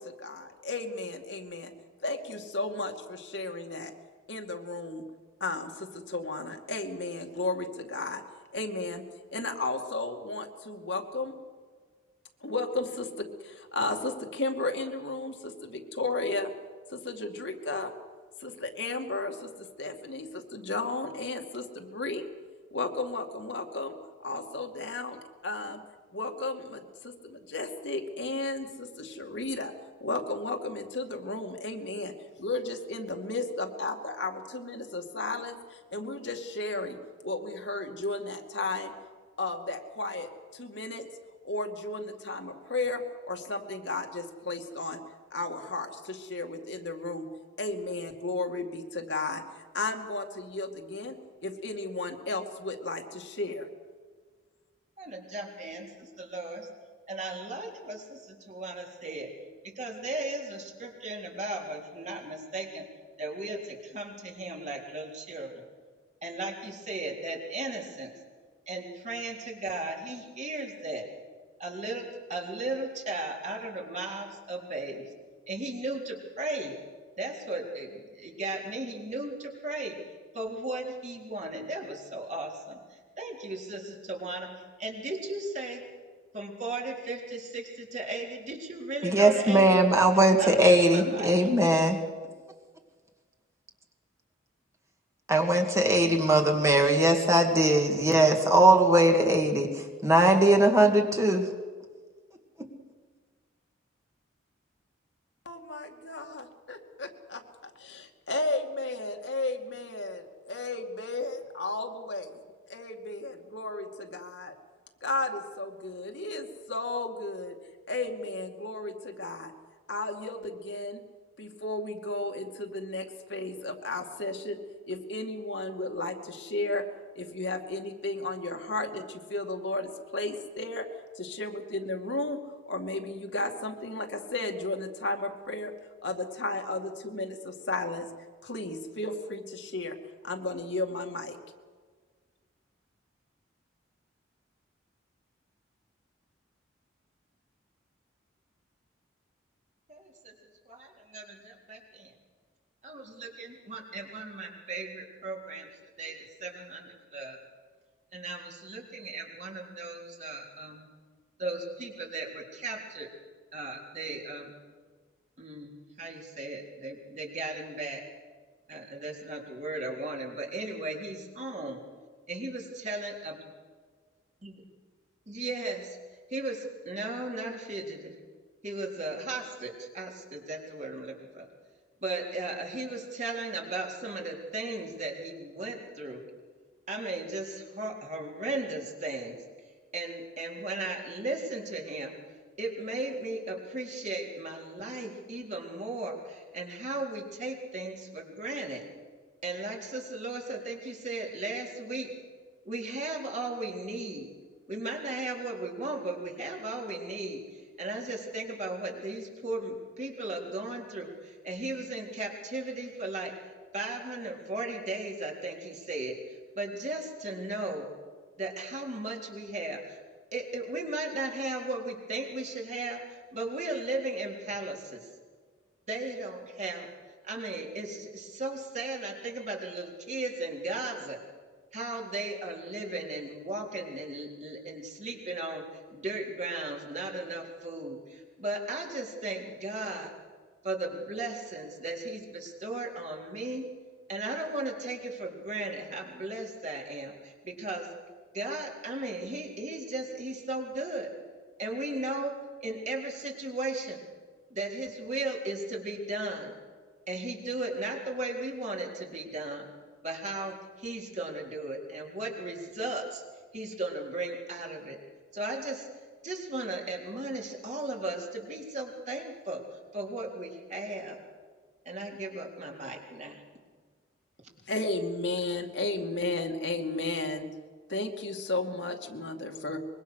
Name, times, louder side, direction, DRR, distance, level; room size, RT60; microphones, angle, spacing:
voice 1, 0.0-1.7 2.0-3.9 4.3-5.0 5.4-8.2 8.5-9.0 9.3-11.4 12.4-16.5 16.9-17.9 18.4-22.2 22.7-23.9 24.2-25.8 26.1-29.7 30.0-37.0 37.2-38.9 39.4-41.1 41.4-43.0 43.3-45.0 45.3-47.3 47.6-53.7 105.5-112.4 112.7-114.5 115.0-117.6 117.9-119.5 119.9-121.0 121.4-124.6 124.9-126.8 127.2-130.9 131.2-132.4 132.7-135.7 136.0-138.1 138.4-140.0 140.2-141.4 274.7-277.5 277.9-279.8, left 2 dB, 75° left, 4 dB, 2.4 m, -34 dB
voice 2, 55.0-56.7 57.1-59.3 59.6-62.9 63.2-65.6 66.2-68.1 68.7-71.1 71.6-75.0 75.5-76.7 77.2-80.0 80.3-85.8 86.3-89.8 90.4-91.3 149.9-150.3 150.7-152.1 152.8-155.7 156.0-157.4 158.1-160.8 161.4-163.1 163.5-164.5 165.4-168.0 168.7-171.8 172.3-173.4 174.4-174.6 175.3-176.0 176.3-178.2 178.6-181.5 182.0-186.2 186.9-189.4 189.9-192.1 192.6-198.8 199.4-202.1 202.6-204.3 204.7-213.3 213.7-217.9 218.4-220.0 220.3-225.1 225.9-226.9 227.2-231.2 231.7-240.1 240.6-243.7 244.1-247.9 248.3-251.1 251.6-254.0 254.5-256.5 257.1-259.7 260.0-263.2 263.5-265.0 265.3-265.9 266.2-269.6 269.9-271.2 271.9-273.4, right 2 dB, 40° right, 0 dB, 4.1 m, -36 dB
voice 3, 89.0-92.0 95.3-101.5, right 1 dB, 15° right, 3 dB, 2.2 m, -21 dB
24.5 x 23.0 x 6.5 m, 1.5 s
head